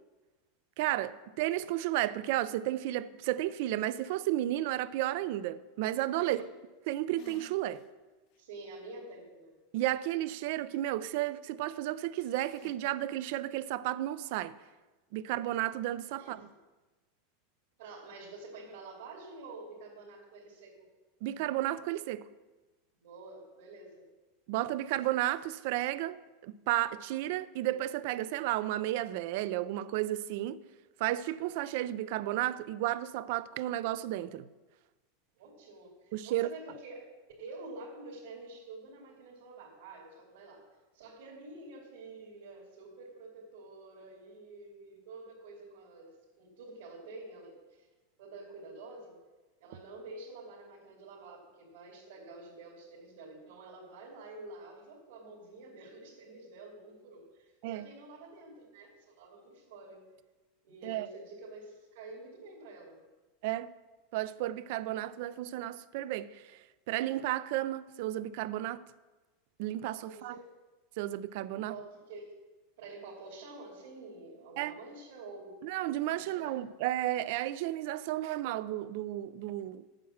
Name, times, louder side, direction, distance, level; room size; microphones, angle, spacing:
voice 1, 0.8-6.4 6.9-7.8 9.7-14.5 15.1-16.5 21.2-22.3 24.5-30.6 31.0-34.5 36.1-36.5 57.6-57.9 60.8-61.1 63.4-63.7 64.1-66.6 66.9-68.8 69.6-70.4 71.0-71.7 74.6-74.7 75.6-79.8, right 14 dB, 60° right, 0.5 m, -33 dB
sound 1, 7.2-7.9 8.3-8.4 12.1-12.7, left 10 dB, 50° left, 0.7 m, -56 dB
voice 2, 8.4-9.6 16.1-16.6 17.8-20.9 23.0-24.1 35.4-37.1 37.4-40.6 40.9-47.9 48.2-49.2 49.6-60.0 60.6-63.0 70.0-70.4 71.5-72.3 72.8-75.6 76.2-76.6, right 3 dB, 80° right, 3.1 m, -48 dB
8.8 x 7.3 x 7.2 m
supercardioid pair, 145°, 0 cm